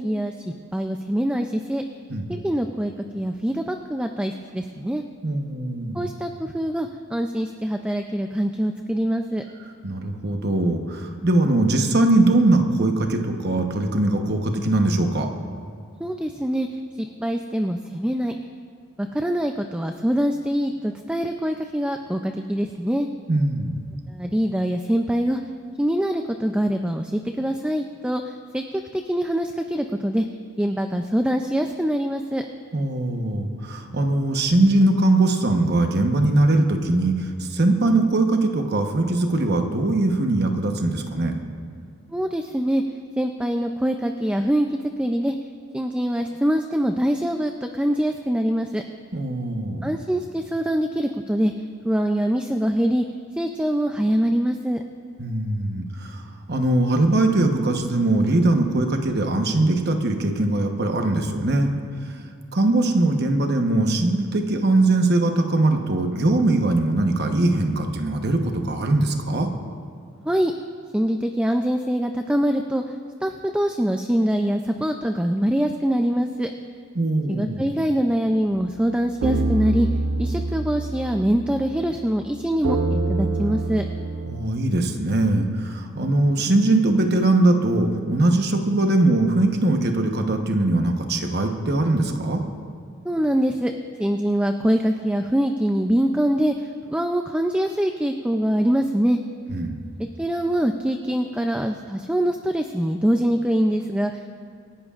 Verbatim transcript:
きや失敗を責めない姿勢、日々の声かけやフィードバックが大切ですね。こうした工夫が安心して働ける環境を作ります。なるほど。ではあの実際にどんな声かけとか取り組みが効果的なんでしょうか？そうですね。失敗しても責めない。わからないことは相談していいと伝える声かけが効果的ですね。うん。またリーダーや先輩が気になることがあれば教えてくださいと積極的に話しかけることで現場が相談しやすくなります。おーあの新人の看護師さんが現場に慣れるときに先輩の声かけとか雰囲気作りはどういうふうに役立つんですかね？そうですね。先輩の声かけや雰囲気作りで新人は質問しても大丈夫と感じやすくなります。おー安心して相談できることで不安やミスが減り成長も早まります。あのアルバイトや部活でもリーダーの声かけで安心できたという経験がやっぱりあるんですよね。看護師の現場でも心理的安全性が高まると業務以外にも何かいい変化っていうのが出ることがあるんですか？はい、心理的安全性が高まるとスタッフ同士の信頼やサポートが生まれやすくなります。仕事以外の悩みも相談しやすくなり離職防止やメンタルヘルスの維持にも役立ちます。あいいですね。あの新人とベテランだと同じ職場でも雰囲気の受け取り方っていうのには何か違いってあるんですか？そうなんです。新人は声かけや雰囲気に敏感で不安を感じやすい傾向がありますね。うん、ベテランは経験から多少のストレスに動じにくいんですが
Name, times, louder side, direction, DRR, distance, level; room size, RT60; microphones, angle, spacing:
voice 1, 0.0-1.8 2.3-5.0 5.9-9.4 16.0-16.7 17.0-18.3 19.0-23.1 24.1-25.4 25.8-30.3 30.6-32.4 42.1-42.8 43.2-45.3 45.7-48.8 49.8-51.5 51.8-53.0 53.4-54.8 70.2-70.5 70.9-72.8 73.2-76.5 77.3-79.9 80.2-83.9 93.0-93.7 94.0-99.2 100.2-104.2, equal, 5° right, 5 dB, 0.4 m, -24 dB
voice 2, 5.2-6.0 9.8-15.3 23.3-23.8 32.7-41.3 49.1-49.9 55.2-56.2 56.5-62.2 62.5-69.5 76.9-77.7 84.2-92.4 99.5-99.8, right 2 dB, 50° right, 4 dB, 1.1 m, -21 dB
sound 1, 78.5-78.6 79.2-84.5, right 3 dB, 75° right, 0.8 m, -26 dB
26.5 x 11.0 x 2.5 m, 2.2 s
head